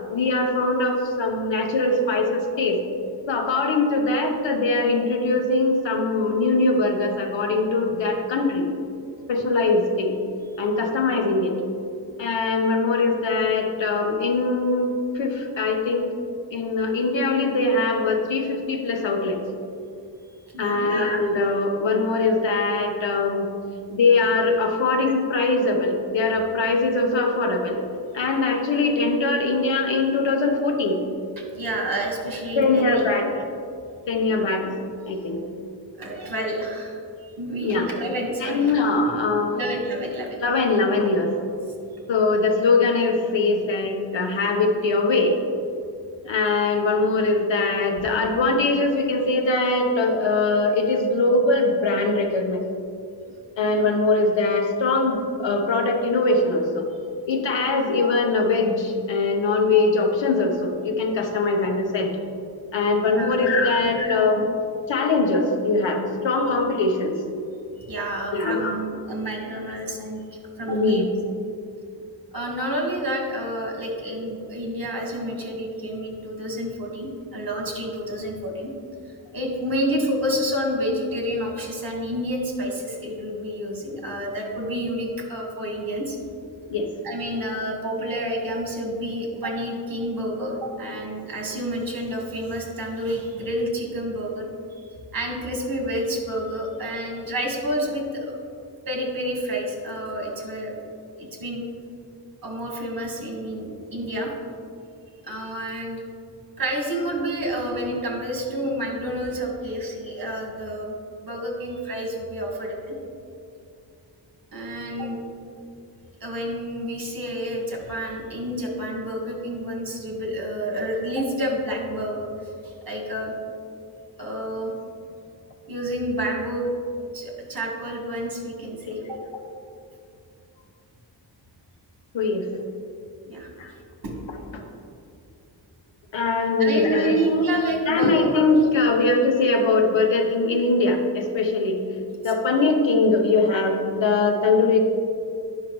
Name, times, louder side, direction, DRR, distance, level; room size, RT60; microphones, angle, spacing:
voice 1, 0.1-2.8 3.3-8.7 9.3-10.1 10.6-11.6 12.2-16.1 16.5-19.4 20.6-23.5 23.9-27.8 28.1-31.0 32.6-33.4 34.1-34.8 35.1-35.4 37.6-37.9 38.4-39.7 40.4-41.3 42.1-45.3 46.2-52.6 53.6-56.9 57.3-62.1 62.7-64.6 64.9-67.2 68.3-68.7 70.6-71.0 86.7-86.9 128.9-129.4 132.1-132.5 133.6-133.7 134.5-134.6 136.1-137.4 137.9-141.8 142.2-144.8, left 3 dB, 85° left, 3 dB, 1.0 m, -22 dB
voice 2, 20.5-21.0 31.4-33.0 34.3-34.4 36.0-38.6 39.5-40.4 41.9-42.0 63.0-63.4 63.7-64.1 67.9-71.0 72.3-78.7 79.3-86.2 87.0-94.5 94.8-98.4 98.9-100.7 101.2-101.6 102.4-104.3 105.2-106.0 106.6-110.9 111.2-112.9 114.5-115.2 116.2-122.3 122.6-123.3 124.2-124.7 125.7-126.7 127.1-129.2 133.3-133.5 134.0-134.1 136.6-138.2 138.4-138.6 142.1-142.3, equal, 50° right, -1 dB, 1.7 m, -29 dB
10.5 x 5.7 x 3.1 m, 2.5 s
wide cardioid pair, 95°, 44 cm